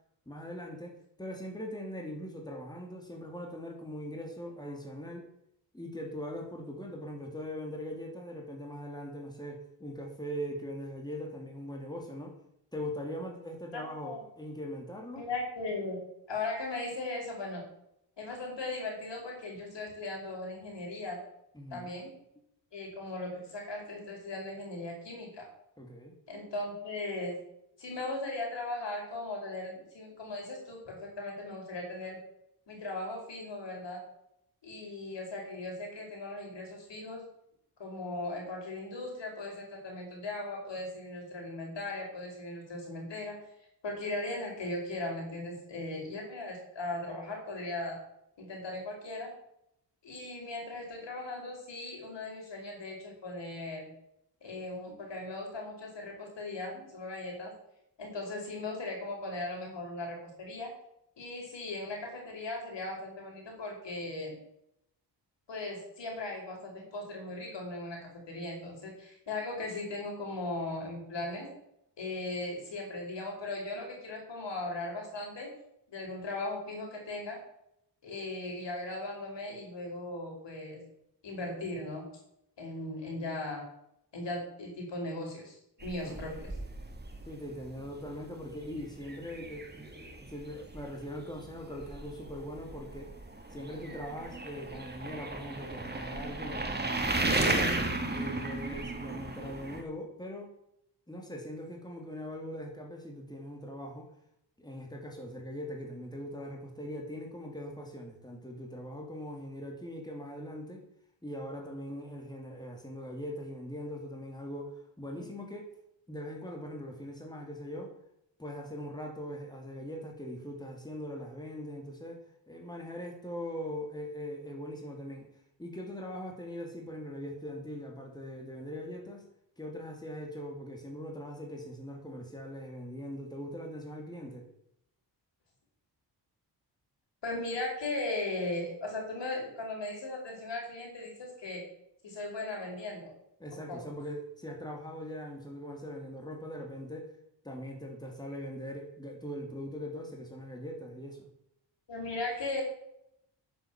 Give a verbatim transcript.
más adelante, pero siempre tener, incluso trabajando, siempre es bueno tener como un ingreso adicional y que tú hagas por tu cuenta. Por ejemplo, esto de vender galletas, de repente más adelante, no sé, un café que vende galletas también es un buen negocio, ¿no? ¿Te gustaría ma- este trabajo incrementarlo? Mira que ahora que me dices eso, bueno, es bastante divertido porque yo estoy estudiando ahora ingeniería Ujú. también, y como lo que tú sacaste, estoy estudiando ingeniería química. Ok, Entonces, sí me gustaría trabajar como tener, sí, como dices tú, perfectamente me gustaría tener mi trabajo fijo, ¿verdad? Y, o sea, que yo sé que tengo los ingresos fijos, como en cualquier industria, puede ser tratamientos de agua, puede ser industria alimentaria, puede ser industria cementera, cualquier área en el que yo quiera, ¿me entiendes? Eh, irme a, est- a trabajar, podría intentar en cualquiera. Y mientras estoy trabajando, sí, uno de mis sueños, de hecho, es poner, eh, un- porque a mí me gusta mucho hacer repostería, solo galletas, entonces sí me gustaría como poner a lo mejor una repostería. Y sí, en una cafetería sería bastante bonito porque pues siempre hay bastantes postres muy ricos, ¿no? En una cafetería, entonces es algo que sí tengo como en mis planes, eh, siempre, digamos, pero yo lo que quiero es como ahorrar bastante de algún trabajo fijo que tenga, eh, ya graduándome y luego pues invertir, ¿no? En, en ya, en ya eh, tipo negocios míos propios. sí, te entiendo totalmente porque, y siempre, eh, eh, siempre me reciben el consejo, creo que es algo súper bueno porque siempre tú trabajas eh, como niñera, por ejemplo, que poner a alguien a trabajar y puedes digamos, entrar algo nuevo, pero no sé, siento que es como que una válvula de escape si tú tienes un trabajo, en este caso de hacer galletas, que también te gusta la repostería, tienes como que dos pasiones, tanto tu trabajo como ingeniero química más adelante y ahora también el gener- eh, haciendo galletas y vendiendo, esto también es algo buenísimo que de vez en cuando, por ejemplo, los fines de semana, qué sé yo, puedes hacer un rato, eh, hacer galletas que disfrutas haciéndolas, las vendes, entonces eh, manejar esto eh, eh, es buenísimo también. ¿Y qué otro trabajo has tenido así, por ejemplo, en la vida estudiantil, aparte de, de vender galletas? ¿Qué otras así has hecho? Porque siempre uno trabaja así que si haciendo los comerciales, vendiendo. ¿Te gusta la atención al cliente? Pues mira que, o sea, tú me, cuando me dices atención al cliente, dices que si soy buena vendiendo, ¿o Exacto, o sea, cómo? porque si has trabajado ya en un centro comercial vendiendo ropa, de repente también te, te sale vender ga- tú el producto que tú haces, que son las galletas y eso. Pues mira que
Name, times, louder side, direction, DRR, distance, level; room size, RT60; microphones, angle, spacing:
voice 1, 0.3-5.3 5.7-12.4 12.7-15.2 21.5-21.9 25.8-26.2 86.0-86.2 87.3-93.1 93.5-97.6 98.1-100.5 101.1-104.1 104.6-110.8 111.2-115.7 116.1-117.9 118.4-122.2 122.5-125.3 125.6-129.2 129.6-134.4 143.4-147.1 147.4-151.3, equal, 10° left, 1 dB, 3.2 m, -41 dB
voice 2, 13.7-14.2 15.1-16.0 16.3-17.6 18.2-21.2 21.7-22.1 22.7-25.4 26.3-27.4 27.8-32.2 32.7-34.0 34.6-37.3 37.8-43.4 43.8-48.0 48.4-49.3 50.0-53.9 54.4-57.5 58.0-60.7 61.2-64.4 65.5-71.5 72.0-75.5 75.9-77.4 78.0-80.8 81.2-82.1 82.6-83.7 84.1-86.5 115.1-115.2 137.2-141.6 142.0-143.1 143.7-143.8 151.9-152.6, left 2 dB, 75° left, 0 dB, 5.5 m, -38 dB
sound 1, 85.8-99.8, right 2 dB, 25° right, 2.2 m, -35 dB
9.8 x 8.4 x 7.5 m, 0.77 s
cardioid pair, 75°, 43 cm